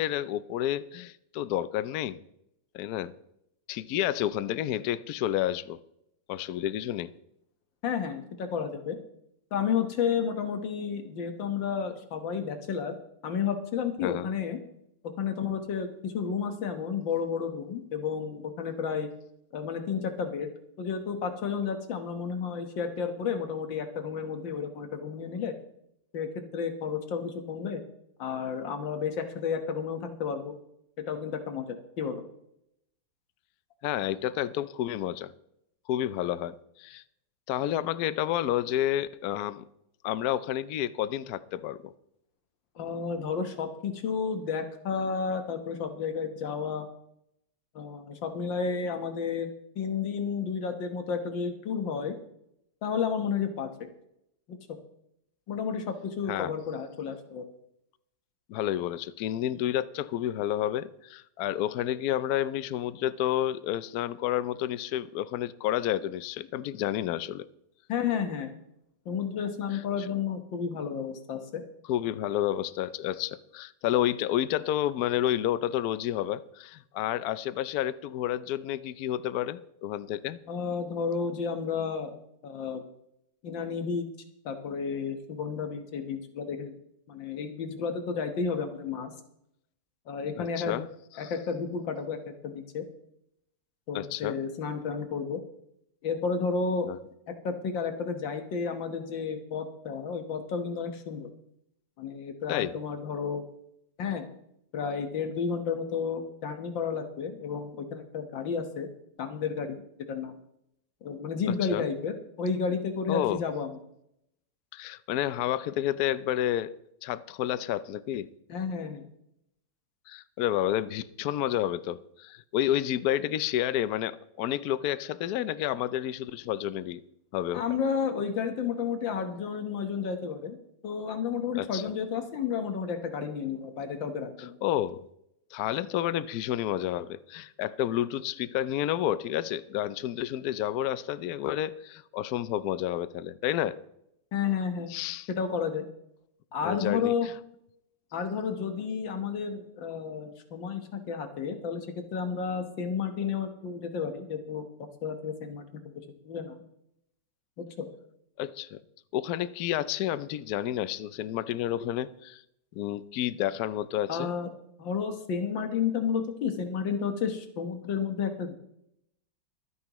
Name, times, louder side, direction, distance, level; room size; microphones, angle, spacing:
voice 1, 0.0-2.2 2.7-3.1 3.7-5.8 6.3-7.1 14.0-14.3 33.8-35.3 35.9-37.0 37.5-39.6 40.0-41.9 56.3-56.5 58.5-67.5 69.7-70.1 71.9-80.4 90.4-90.9 91.2-91.3 93.9-94.4 96.9-97.0 102.5-102.7 111.5-111.9 113.1-113.4 114.7-116.7 117.0-118.3 120.1-127.0 127.3-127.6 131.6-131.8 134.4-135.0 135.5-143.8 144.9-145.3 146.6-147.3 158.4-158.8 159.1-162.4 162.7-164.3, left 12 dB, 70° left, 1.0 m, -30 dB
voice 2, 7.8-9.0 9.5-13.0 13.2-14.6 15.2-19.1 19.5-20.5 20.8-25.5 26.1-27.8 28.2-30.5 31.1-31.7 32.0-32.2 42.8-46.9 47.8-52.2 52.8-53.7 54.5-54.6 55.5-57.4 67.9-68.5 69.1-71.6 80.5-82.1 82.4-82.8 83.4-84.1 84.5-86.7 87.1-89.1 90.1-90.7 91.2-92.8 93.9-95.4 96.0-96.9 97.4-101.3 102.0-103.4 104.0-104.3 104.7-108.9 109.2-109.8 110.1-110.3 111.0-113.8 118.5-119.1 127.5-130.6 130.8-134.5 144.3-144.9 145.3-145.9 146.5-147.3 148.1-155.9 156.3-156.6 157.6-157.9 164.1-164.5 164.8-168.6, left 6 dB, 90° left, 2.0 m, -31 dB
23.5 x 9.6 x 3.0 m
omnidirectional pair, 2.0 m